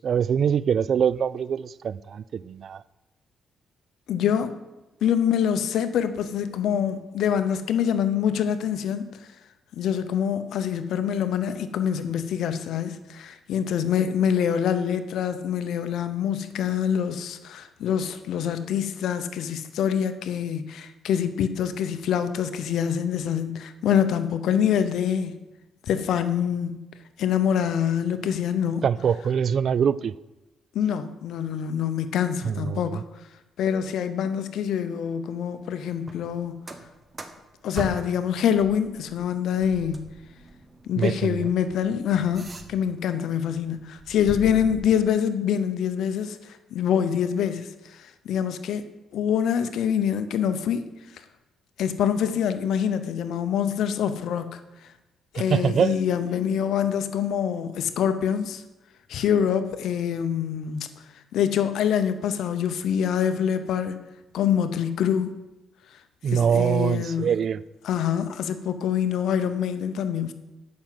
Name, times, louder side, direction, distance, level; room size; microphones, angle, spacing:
voice 1, 0.0-2.8 28.8-30.1 32.4-33.0 41.0-41.5 55.3-56.0 66.2-67.6, right 7 dB, 55° right, 0.4 m, -24 dB
voice 2, 4.1-4.6 5.0-9.1 9.8-25.4 25.9-26.8 27.2-28.8 30.7-33.0 33.6-36.6 37.6-40.0 40.9-48.9 49.1-50.9 51.8-54.6 55.3-58.6 59.1-60.9 61.3-64.0 64.3-65.4 66.3-67.3 67.8-70.3, left 8 dB, 75° left, 0.8 m, -25 dB
sound 1, 36.0-38.3 38.6-43.1 43.5-45.0, right 2 dB, 30° right, 1.1 m, -41 dB
8.7 x 6.0 x 7.6 m
cardioid pair, 90°, 0 cm